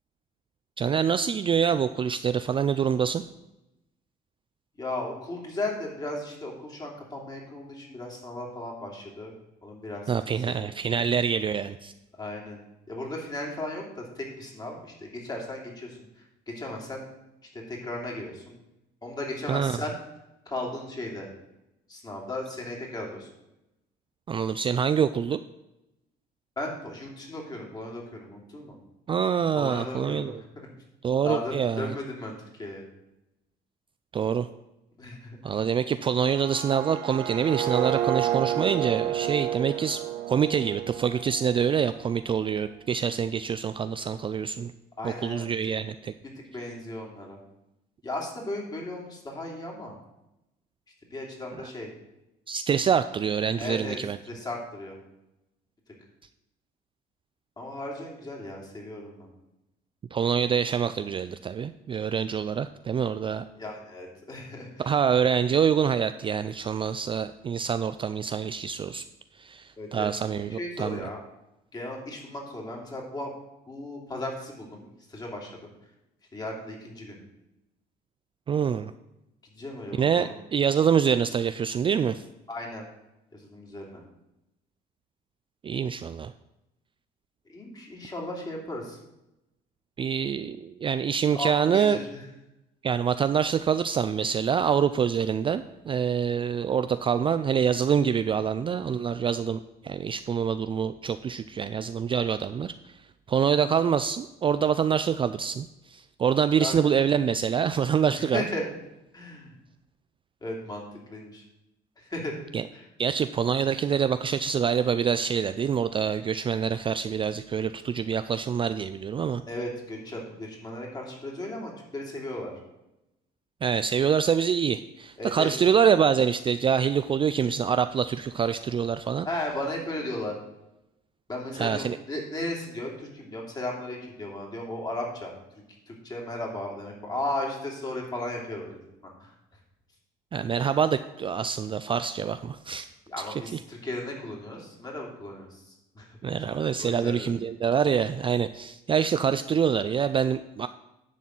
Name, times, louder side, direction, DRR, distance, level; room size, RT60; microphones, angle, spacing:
voice 1, 0.8-3.2 10.1-11.9 19.5-19.8 24.3-25.4 29.1-30.4 31.0-31.9 34.1-34.5 35.4-40.0 40.3-44.7 45.0-46.1 51.6-51.7 52.5-54.2 60.1-63.5 64.8-69.0 69.4-71.0 78.5-78.9 80.0-82.2 85.6-86.3 90.0-92.0 92.8-102.7 103.3-108.4 112.5-112.6 113.0-119.4 123.6-129.3 131.6-132.0 140.3-142.9 143.3-143.4 146.2-150.7, right 7 dB, 30° right, 11 dB, 0.4 m, -26 dB
voice 2, 4.8-9.3 9.6-10.1 10.5-10.6 11.0-11.1 12.2-12.6 12.9-16.0 16.5-17.0 17.5-18.6 19.0-20.0 20.5-21.3 21.9-23.3 26.6-28.8 29.5-30.7 31.2-32.8 35.0-35.4 45.0-45.5 46.5-47.4 48.0-50.0 51.1-51.9 53.6-54.0 54.3-55.0 57.6-59.3 63.6-64.9 69.8-70.1 70.5-71.2 71.7-73.3 73.7-75.7 76.3-77.2 79.5-80.3 82.5-82.9 83.4-84.0 87.5-89.0 91.3-92.2 106.6-106.8 108.1-108.7 109.1-109.5 110.4-111.5 112.0-112.4 112.7-112.8 119.5-122.5 125.2-125.5 129.2-130.3 131.3-135.3 135.9-139.3 143.1-146.1 146.8-147.4, left 1 dB, 25° left, -1 dB, 2.9 m, -35 dB
sound 1, 36.2-42.2, right 12 dB, 80° right, 0.9 m, -30 dB
11.0 x 4.2 x 7.7 m, 0.91 s
cardioid pair, 110°, 17 cm